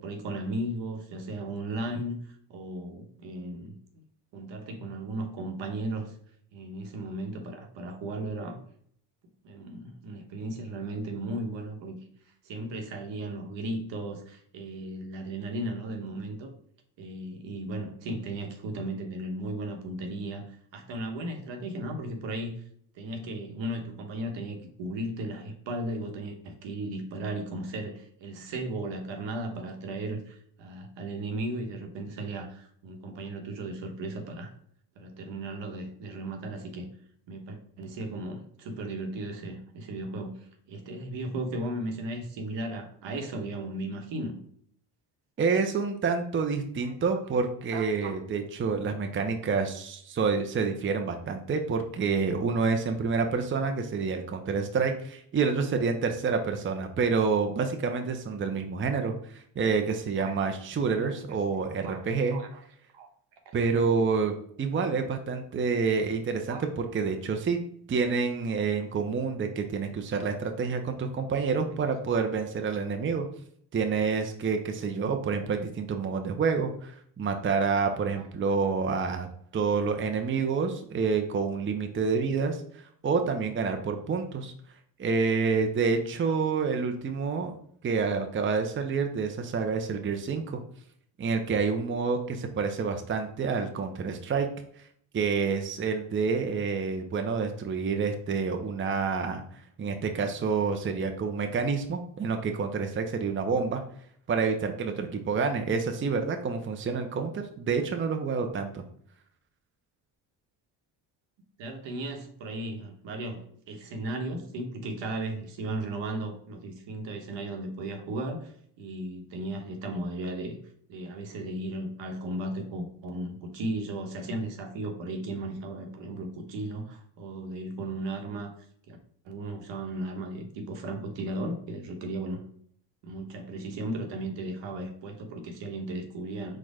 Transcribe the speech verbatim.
por ahí con amigos, ya sea online o en juntarte con algunos compañeros en ese momento para, para jugarlo era em, una experiencia realmente muy buena porque siempre salían los gritos, eh, la adrenalina, ¿no? del momento. Eh, y bueno, sí, tenías que justamente tener muy buena puntería, hasta una buena estrategia, ¿no? Porque por ahí tenías que, uno de tus compañeros tenía que cubrirte las espaldas y vos tenías que ir y disparar y como ser el cebo o la carnada para atraer a- al enemigo y de repente salía un compañero tuyo de sorpresa para, para terminarlo de, de rematar. Así que me parecía como súper divertido ese, ese videojuego. Este videojuego que vos me mencionás es similar a, a eso, digamos, me imagino. Es un tanto distinto porque, de hecho, las mecánicas so- se difieren bastante porque uno es en primera persona, que sería el Counter-Strike, y el otro sería en tercera persona, pero básicamente son del mismo género, eh, que se llama shooters o R P G. Pero igual es bastante interesante porque de hecho sí tienen eh, en común de que tienes que usar la estrategia con tus compañeros para poder vencer al enemigo. Tienes que, qué sé yo, por ejemplo, hay distintos modos de juego. Matar a, por ejemplo, a todos los enemigos eh, con un límite de vidas o también ganar por puntos. Eh, de hecho, el último que acaba de salir de esa saga es el Gear cinco, en el que hay un modo que se parece bastante al Counter-Strike, que es el de, eh, bueno, destruir este, una, en este caso sería como un mecanismo, en lo que Counter-Strike sería una bomba para evitar que el otro equipo gane. Es así, ¿verdad? ¿Cómo funciona el Counter? De hecho, no lo he jugado tanto. Claro, tenías por ahí ah, varios escenarios, ¿sí? Porque cada vez se iban renovando los distintos escenarios donde podías jugar y tenías esta modalidad de, de a veces de ir al, al combate con, con un cuchillo, se hacían desafíos por ahí quién manejaba, por ejemplo, el cuchillo o de ir con un arma, que algunos usaban un arma de tipo francotirador que requería, bueno, mucha precisión, pero también te dejaba expuesto porque si alguien te descubría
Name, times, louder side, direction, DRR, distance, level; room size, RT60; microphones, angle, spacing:
voice 1, 0.0-4.0 4.3-6.1 6.5-8.6 9.4-12.0 12.4-16.5 17.0-20.4 20.7-22.6 22.9-34.5 35.0-36.9 37.3-40.3 40.7-44.4 46.8-46.9 47.7-48.2 60.2-60.3 61.8-62.0 62.3-62.6 62.9-63.1 63.4-63.5 63.9-64.0 65.3-65.4 66.5-66.6 68.8-68.9 78.2-78.3 111.6-118.5 118.8-120.6 120.9-128.5 128.9-129.0 129.2-132.4 133.0-136.6, right 1 dB, 65° right, 4 dB, 1.1 m, -36 dB
voice 2, 45.4-62.4 63.5-67.6 67.9-73.3 73.7-84.5 85.0-87.5 87.8-90.6 91.2-94.5 95.1-99.4 99.8-103.8 104.3-108.8, right 5 dB, 25° right, 5 dB, 0.6 m, -28 dB
4.4 x 2.4 x 4.8 m, 0.63 s
supercardioid pair, 70°, 46 cm